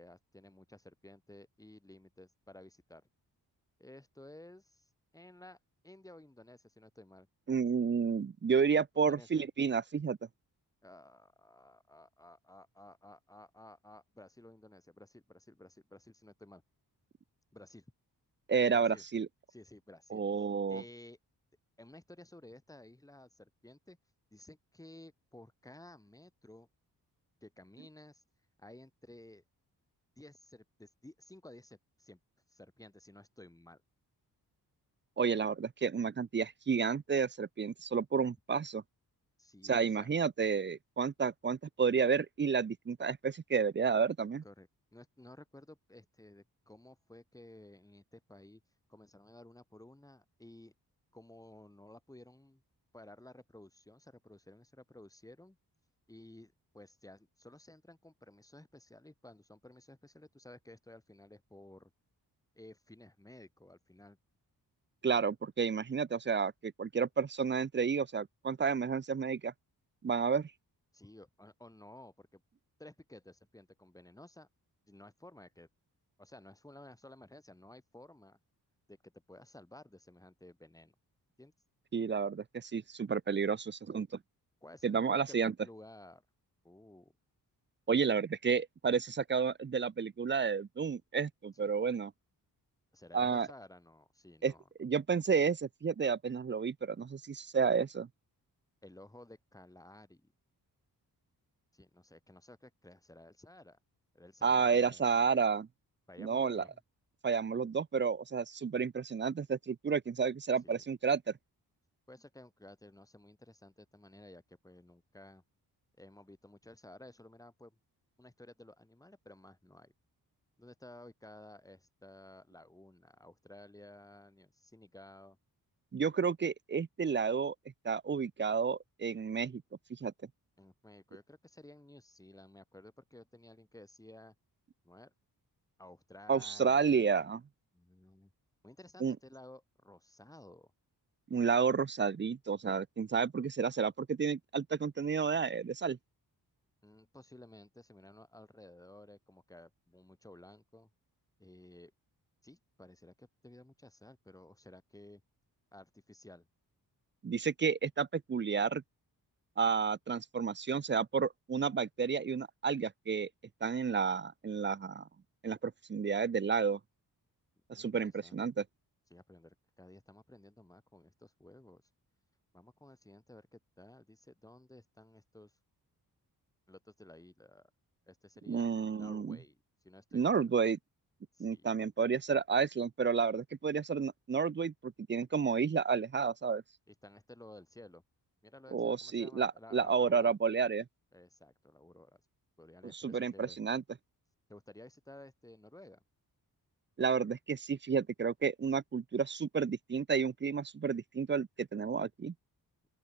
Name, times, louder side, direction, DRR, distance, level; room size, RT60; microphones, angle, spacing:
voice 1, 0.0-3.0 3.8-5.6 5.8-7.3 8.9-9.5 10.8-16.6 17.5-17.9 18.7-19.0 19.5-20.2 20.7-21.2 21.8-24.0 24.3-26.7 27.4-28.2 28.6-29.4 30.2-32.2 32.5-33.8 39.4-40.1 44.4-48.6 48.9-50.7 51.1-52.6 52.9-55.6 56.1-61.9 62.5-64.2 70.9-72.4 72.8-74.5 74.9-75.7 76.2-78.4 78.9-80.9 81.4-81.5 84.6-86.2 86.6-87.1 91.6-91.7 92.9-94.6 98.8-100.3 101.7-103.8 104.1-105.0 106.1-106.8 110.6-110.8 112.1-115.4 116.0-117.8 118.2-119.9 120.6-125.4 130.6-134.3 134.8-135.1 135.8-137.4 137.7-138.3 138.6-140.7 146.8-150.9 151.4-151.9 152.4-155.2 155.7-156.5 167.7-168.4 169.1-171.8 172.5-175.5 176.7-177.7 178.1-178.7 179.0-179.6 179.8-180.5 181.3-181.7 186.9-188.0 188.4-190.3 191.1-192.2 192.6-193.6 194.5-196.0, left 1 dB, 10° left, 2.5 m, -55 dB
voice 2, 7.5-10.2 18.5-19.3 20.1-20.8 35.2-38.8 39.7-44.4 65.0-69.5 70.0-70.5 81.9-84.1 84.8-85.5 87.9-92.1 93.1-93.5 94.4-94.5 94.8-98.1 104.4-105.7 106.2-106.6 107.2-111.3 125.9-127.5 127.8-129.6 129.9-130.1 136.3-137.4 139.0-139.2 141.3-146.0 157.2-158.8 159.6-163.3 163.6-165.0 165.4-166.8 167.7-168.6 178.5-179.4 180.1-180.8 181.4-186.6 188.7-190.8 192.9-193.8 197.0-202.3, right 6 dB, 30° right, 0.5 m, -31 dB
open air
wide cardioid pair, 100°, 39 cm